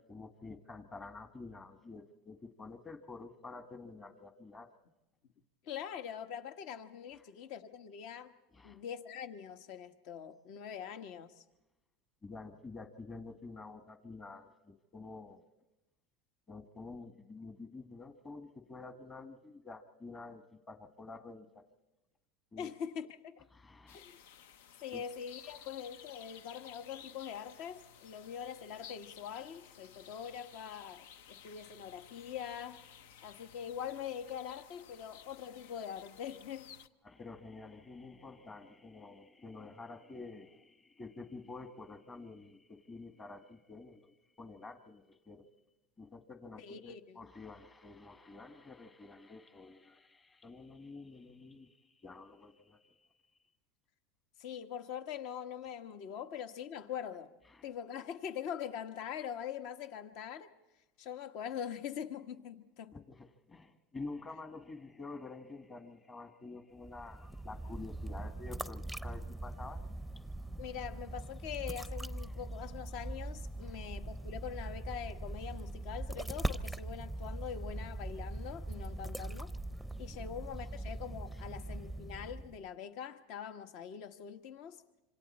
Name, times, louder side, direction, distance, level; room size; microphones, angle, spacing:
voice 1, 0.0-4.7 8.5-8.8 12.2-15.4 16.5-21.6 22.5-22.7 23.5-24.0 24.9-25.0 37.0-45.5 46.0-53.0 57.5-57.7 62.9-69.8 73.6-73.8 80.1-80.3, left 3 dB, 25° left, 1.5 m, -49 dB
voice 2, 5.6-8.3 8.6-11.4 22.6-23.5 23.9-24.2 24.8-32.8 33.2-36.7 46.6-47.2 54.4-57.3 57.6-60.5 61.0-62.9 70.6-79.5 80.0-84.8, left 8 dB, 60° left, 1.3 m, -43 dB
sound 1, 23.9-36.9, left 8 dB, 80° left, 0.7 m, -56 dB
sound 2, 66.8-82.7, right 1 dB, ahead, 0.7 m, -41 dB
26.5 x 26.0 x 4.3 m
supercardioid pair, 115°, 0 cm